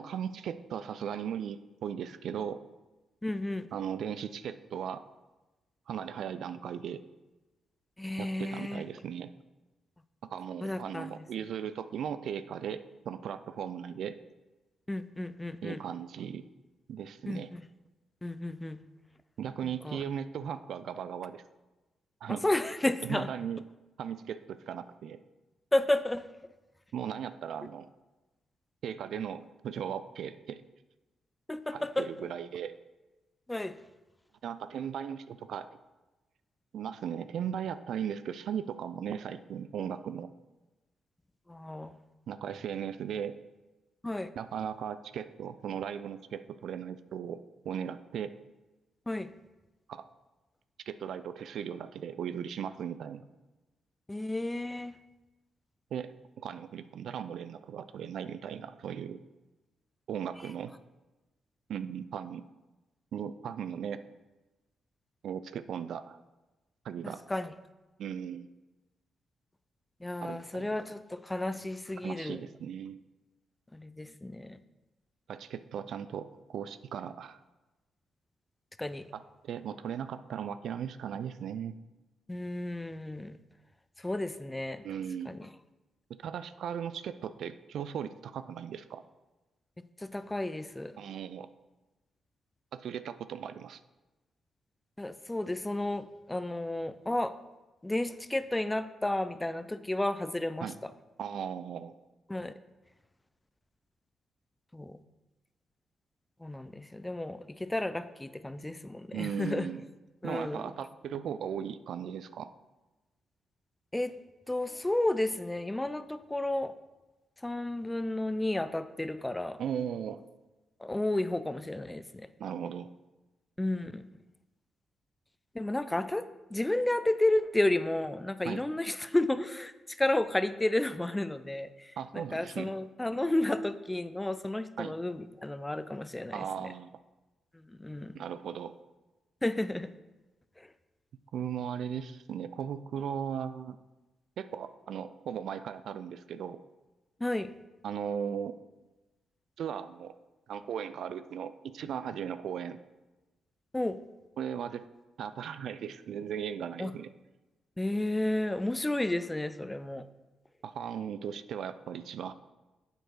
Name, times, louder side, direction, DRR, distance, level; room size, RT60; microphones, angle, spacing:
voice 1, 0.0-2.6 3.7-5.1 5.9-7.0 8.2-9.3 10.3-14.2 15.6-16.4 16.9-17.5 19.4-21.4 22.2-22.4 23.0-23.6 24.0-25.2 26.9-27.9 28.8-30.6 31.7-32.7 34.4-35.7 36.7-40.3 42.3-43.4 44.4-48.3 49.9-50.0 50.9-53.3 55.9-56.1 56.4-59.2 60.1-60.7 61.7-62.4 63.1-64.0 65.2-66.2 66.8-67.2 68.0-68.5 70.2-70.7 72.0-73.0 75.3-77.4 79.1-81.8 84.8-85.4 86.2-89.0 91.0-91.5 92.7-93.8 100.6-100.8 101.2-101.9 109.1-109.8 110.2-112.5 119.6-120.2 122.4-122.9 128.4-128.6 132.0-132.7 134.8-134.9 136.3-137.0 138.1-138.7 141.3-143.8 144.4-146.6 147.8-148.6 149.6-150.1 150.5-152.8 154.4-154.9 155.2-157.1 160.6-162.3, right 8 dB, 70° right, 12 dB, 0.3 m, -37 dB
voice 2, 3.2-3.7 8.0-8.9 10.6-11.2 14.9-15.8 17.3-17.6 18.2-18.8 19.6-20.0 22.3-23.3 25.7-26.3 31.5-32.3 33.5-33.8 41.5-41.9 44.0-44.3 49.1-49.3 54.1-54.9 67.0-67.5 70.0-72.4 73.7-74.6 78.8-79.1 82.3-83.4 84.0-84.8 85.3-85.5 90.0-90.9 95.0-97.3 97.8-100.9 102.3-102.5 104.7-105.0 106.4-109.7 110.2-110.6 113.9-114.1 114.5-116.7 117.4-119.6 120.8-122.3 123.6-124.0 125.5-126.2 126.5-136.7 137.7-138.1 139.4-139.9 140.6-140.7 147.2-147.5 153.7-154.0 156.8-156.9 157.8-160.0, left 1 dB, 15° left, 12 dB, 0.5 m, -32 dB
7.8 x 4.5 x 4.6 m, 1.1 s
hypercardioid pair, 40°, 0 cm